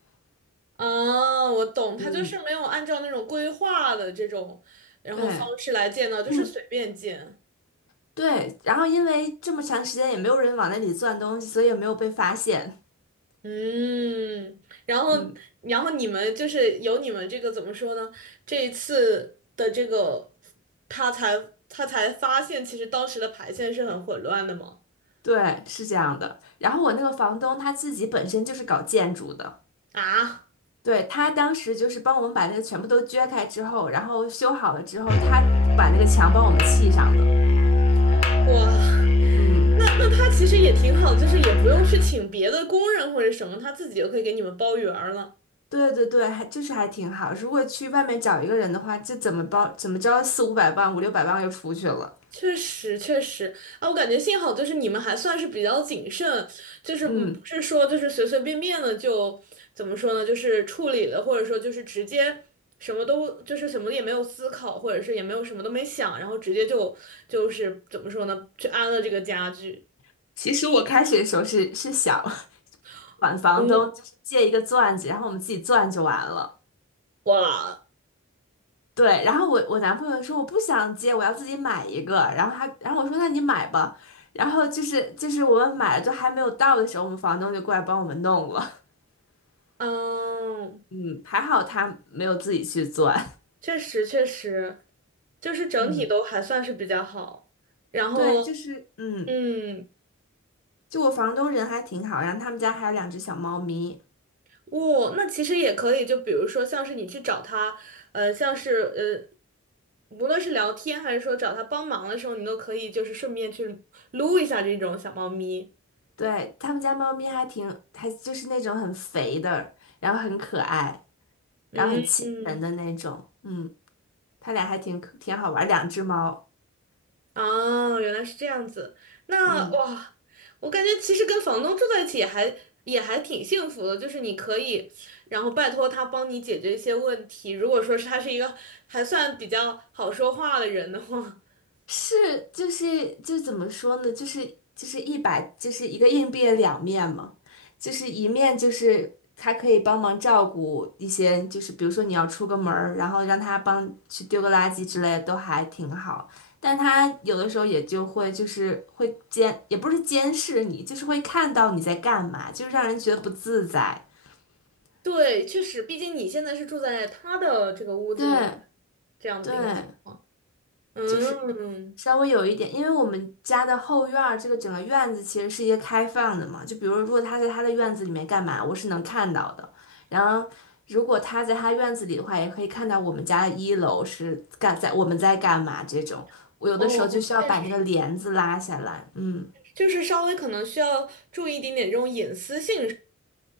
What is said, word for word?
啊，我懂，他就嗯，是没有按照那种规划的这种，然后方对，式来建造，就是嗯。随便建。对，然后因为这么长时间也没有人往那里钻东西，所以也没有被发现。嗯，然后，嗯，然后你们就是有你们这个怎么说呢？这一次的这个，他才他才发现，其实当时的排线是很混乱的嘛。对，是这样的。然后我那个房东他自己本身就是搞建筑的，啊，对，他当时就是帮我们把那个全部都撅开之后，然后修好了之后，他把那个墙帮我们砌上的。哇，嗯，那那他其实也挺好，就是也不用去请别的工人或者什么，他自己就可以给你们包圆儿了。对对对，还就是还挺好。如果去外面找一个人的话，这怎么包怎么着四五百磅、五六百磅就出去了。确实，确实啊，我感觉幸好就是你们还算是比较谨慎，就是嗯不是说就是随随便便的就怎么说呢，就是处理了，或者说就是直接什么都就是什么也没有思考，或者是也没有什么都没想，然后直接就就是怎么说呢，去安了这个家具。其实我开始的时候是是想管房东嗯，就是借一个钻子，然后我们自己钻就完了。哇，对，然后我我男朋友说我不想接，我要自己买一个。然后他，然后我说那你买吧。然后就是就是我们买了，就还没有到的时候，我们房东就过来帮我们弄了。嗯，嗯，还好他没有自己去钻。确实确实，就是整体嗯，都还算是比较好，然对，就后是嗯，嗯。就我房东人还挺好，然后他们家还有两只小猫咪。哦，那其实也可以，就比如说像是你去找他，呃，像是呃，无论是聊天还是说找他帮忙的时候，你都可以就是顺便去撸一下这种小猫咪。对，他们家猫咪还挺还就是那种很肥的，然后很可爱，然后很亲人嗯的那种。嗯，他俩还挺可挺好玩，两只猫。啊，原来是这样子。那嗯。哇，我感觉其实跟房东住在一起也还也还挺幸福的，就是你可以，然后拜托他帮你解决一些问题。如果说是他是一个还算比较好说话的人的话。是，就是就怎么说呢？就是就是一百，就是一个硬币的两面嘛。就是一面就是他可以帮忙照顾一些，就是比如说你要出个门儿，然后让他帮去丢个垃圾之类的，都还挺好。但他有的时候也就会就是会监，也不是监视你，就是会看到你在干嘛，就是让人觉得不自在。对，确实，毕竟你现在是住在他的这个屋子里，对这样子对，的一个情况。就是嗯稍微有一点，因为我们家的后院儿这个整个院子其实是一个开放的嘛，就比如如果他在他的院子里面干嘛，我是能看到的。然后如果他在他院子里的话，也可以看到我们家的一楼是干在我们在干嘛这种。我有的时候就哦，需要把那个确实，帘子拉下来。嗯，就是稍微可能需要注意一点点这种隐私性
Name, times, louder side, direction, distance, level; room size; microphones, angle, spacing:
voice 1, 0.8-4.6 5.0-7.3 13.4-14.5 14.9-19.3 19.6-20.3 20.9-21.5 21.7-24.7 29.9-30.4 38.1-45.3 52.4-62.4 62.8-69.8 72.8-73.1 73.6-73.8 77.3-77.8 89.8-90.8 93.6-94.8 95.4-97.4 97.9-98.4 99.3-99.8 104.7-109.2 110.1-113.8 114.1-115.7 121.7-122.6 127.4-128.9 129.3-130.1 130.4-141.3 165.0-168.4 169.2-169.7 170.1-170.2 171.0-171.9 186.8-187.6 189.8-192.9, right 2 dB, 40° right, 0.6 m, -26 dB
voice 2, 2.0-2.3 5.1-5.4 6.3-6.5 8.2-12.7 15.1-15.3 25.2-26.3 26.6-29.5 30.8-35.5 35.8-37.2 39.3-39.7 45.7-52.1 57.1-57.3 70.4-72.4 73.2-73.9 74.3-76.5 79.0-83.9 84.3-88.8 90.9-93.3 95.8-96.1 98.2-99.3 100.9-104.0 116.2-119.7 120.0-121.0 121.7-123.7 124.4-126.4 129.5-129.7 141.9-144.5 144.8-147.3 147.8-149.1 149.4-164.0 168.2-168.5 169.4-169.9 171.1-171.3 172.1-179.7 180.1-180.5 180.9-189.5, left 3 dB, 90° left, 0.7 m, -24 dB
Musical instrument, 35.1-42.2, left 2 dB, 30° left, 0.4 m, -18 dB
4.9 x 3.5 x 2.5 m
head